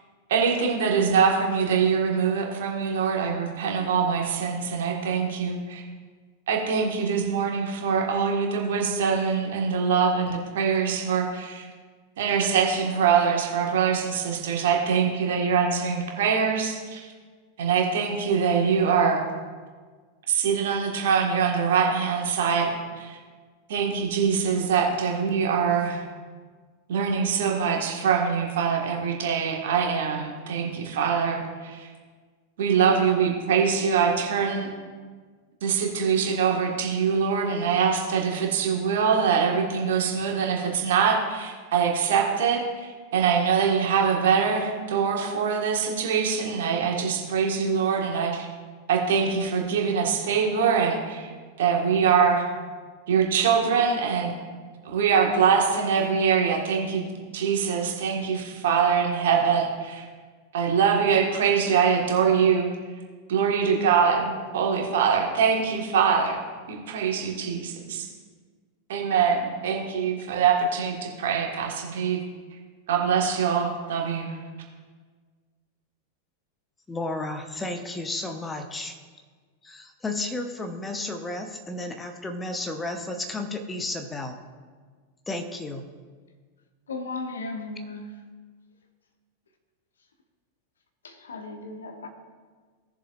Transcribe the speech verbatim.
Anything that is not from you, that you remove it from you, Lord. I repent of all my sins, and I thank you. I thank you this morning for all you, the wisdom and, and the love and the prayers for intercession for others, for our brothers and sisters. I thank you that you're answering prayers, and I thank you that you are seated on the throne. You're on the right hand side. Thank you, Jesus, that, that we are learning so much from you, Father, every day. I am. Thank you, Father. We love you. We praise you. I turn the situation over to you, Lord, and I ask that if it's your will, that everything goes smooth, and if it's not, I accept it, and I know that you have a better door for this situation. And I, I just praise you, Lord, and I, I thank you for giving us favor, and that we are your children, and we are blessed in every area. Thank you, Jesus. Thank you, Father in heaven. I love you. I praise you. I adore you. Glory to God. Holy Father. Thank you, Father. We praise you, Jesus. Amen. Thank you for the opportunity to pray, Pastor Pete. God bless you all. Love you. Laura, thank you so much. Let's hear from Mesereth, and then after Mesereth, let's come to Isabel. Thank you. Good morning, everyone. Hallelujah.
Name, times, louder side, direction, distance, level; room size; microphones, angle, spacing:
voice 1, 0.3-5.8 6.5-11.7 12.2-17.1 17.6-19.2 20.3-22.7 23.0-23.2 23.7-26.0 26.9-31.9 32.6-34.7 35.6-48.5 48.9-51.3 51.6-52.5 53.1-54.3 54.9-57.0 57.3-60.0 60.5-62.7 63.3-66.4 66.7-68.1 68.9-72.2 72.9-74.4, right 6 dB, 60° right, 1.7 m, -23 dB
voice 2, 76.9-79.0 79.6-84.4 85.3-85.8, left 2 dB, 15° left, 1.0 m, -32 dB
voice 3, 86.9-88.1 91.0-92.1, left 3 dB, 70° left, 1.1 m, -36 dB
18.0 x 7.0 x 2.6 m
figure-of-eight pair, 90°, 0 cm